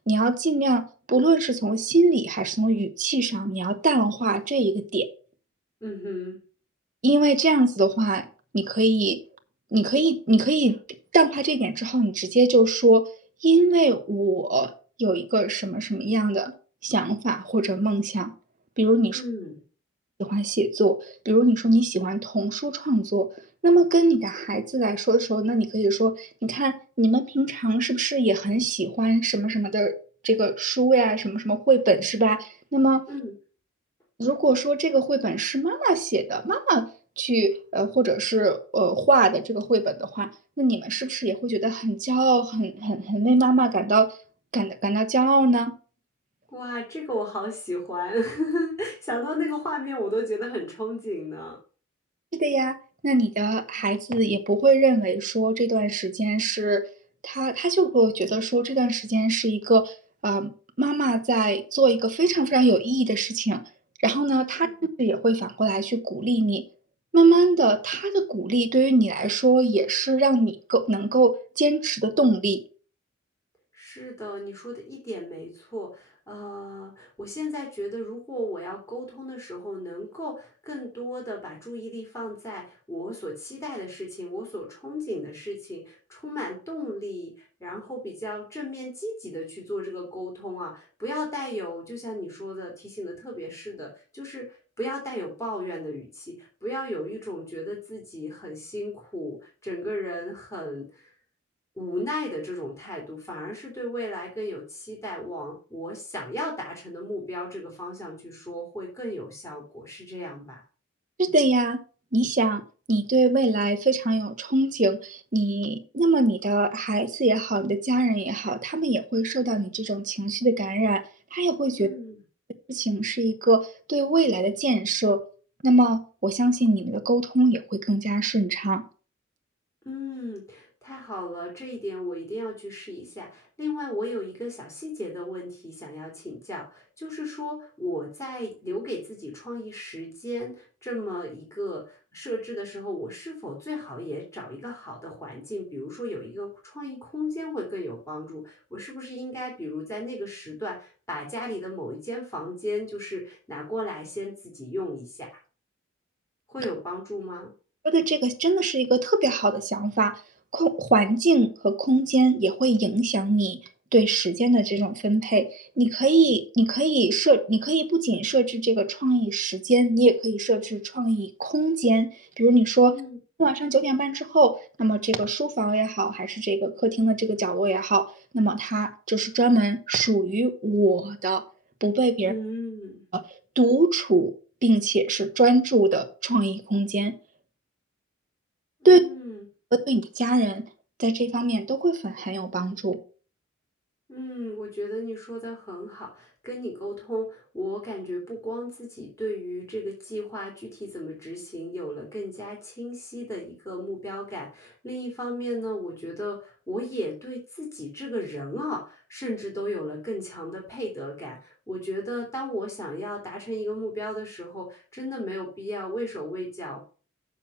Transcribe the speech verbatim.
你要尽量不论是从心理还是从语气上，你要淡化这一个点。嗯哼。因为这样子的话，你可以你可以你可以淡化这点之后，你直接就说：“因为我有一个什么什么样的想法或者梦想。”比如你说嗯。喜欢写作，比如你说你喜欢童书创作，那么跟你的孩子来说的时候，那你可以说：“你看你们平常是不是也很喜欢什么什么的这个书呀，什么什么绘本是吧？那么嗯。如果说这个绘本是妈妈写的，妈妈去呃，或者是，呃，画的这个绘本的话，那你们是不是也会觉得很骄傲，很很很为妈妈感到感感到骄傲呢？”哇，这个我好喜欢，想到那个画面我都觉得很憧憬呢。是的呀，那你的孩子也不会认为说这段时间是他他就会觉得说这段时间是一个，呃，妈妈在做一个非常非常有意义的事情，然后呢，他嗯。也会反过来去鼓励你。慢慢的，他的鼓励对于你来说也是让你够能够坚持的动力。是的，你说的一点没错。呃，我现在觉得如果我要沟通的时候，能够更多地把注意力放在我所期待的事情，我所憧憬的事情，充满动力，然后比较正面积极地去做这个沟通啊。不要带有就像你说的，提醒得特别是的，就是不要带有抱怨的语气，不要有一种觉得自己很辛苦，整个人很无奈的这种态度，反而是对未来更有期待，往我想要达成的目标这个方向去说，会更有效果，是这样吧？是的呀，你想你对未来非常有憧憬，你那么你的孩子也好，你的家人也好，他们也会受到你这种情绪的感染，他也会觉得嗯。事情是一个对未来的建设，那么我相信你们的沟通也会更加顺畅。嗯，太好了，这一点我一定要去试一下。另外我有一个小细节的问题想要请教，就是说我在留给自己创意时间这么一个设置的时候，我是否最好也找一个好的环境，比如说有一个创意空间会更有帮助。我是不是应该比如在那个时段，把家里的某一间房间就是拿过来先自己用一下？会有帮助吗？说的这个真的是一个特别好的想法，空环境和空间也会影响你对时间的这种分配。你可以你可以设你可以不仅设置这个创意时间，你也可以设置创意空间。比如你说嗯。晚上九点半之后，那么这个书房也好，还是这个客厅的这个角落也好，那么它就是专门属于我的，不被别人嗯。呃，独处，并且是专注的创意空间。对嗯。和对你的家人，在这方面都会很很有帮助。嗯，我觉得你说得很好。跟你沟通，我感觉不光自己对于这个计划具体怎么执行有了更加清晰的一个目标感，另一方面呢，我觉得我也对自己这个人啊，甚至都有了更强的配得感。我觉得当我想要达成一个目标的时候，真的没有必要畏手畏脚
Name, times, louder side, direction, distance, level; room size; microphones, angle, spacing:
voice 1, 0.1-5.1 7.0-8.3 8.5-9.2 9.7-10.8 11.1-13.0 13.4-14.7 15.0-16.5 16.8-18.3 18.8-19.2 20.2-21.0 21.2-23.3 23.6-29.9 30.2-33.0 34.2-36.9 37.2-40.3 40.6-44.1 44.5-45.7 52.3-52.8 53.0-56.8 57.2-59.9 60.2-60.5 60.8-63.6 64.0-64.7 65.0-66.6 67.1-72.6 111.2-111.8 112.1-112.6 112.9-121.0 121.3-121.9 122.7-125.2 125.6-128.8 157.8-160.1 160.5-163.6 163.9-172.1 172.4-172.9 173.4-174.5 174.8-178.1 178.3-181.4 181.8-182.3 183.1-183.2 183.6-184.3 184.6-187.1 188.8-189.0 189.9-190.6 191.0-193.0, right 2 dB, 40° right, 1.0 m, -22 dB
voice 2, 5.8-6.4 19.1-19.6 33.1-33.3 46.5-51.6 64.5-64.8 73.7-87.3 87.6-99.4 99.6-101.1 101.8-110.6 121.8-122.2 129.9-155.3 156.5-157.5 172.9-173.2 182.3-183.0 188.8-189.5 194.1-216.8, left 1 dB, 15° left, 3.4 m, -34 dB
7.4 x 6.9 x 5.7 m
head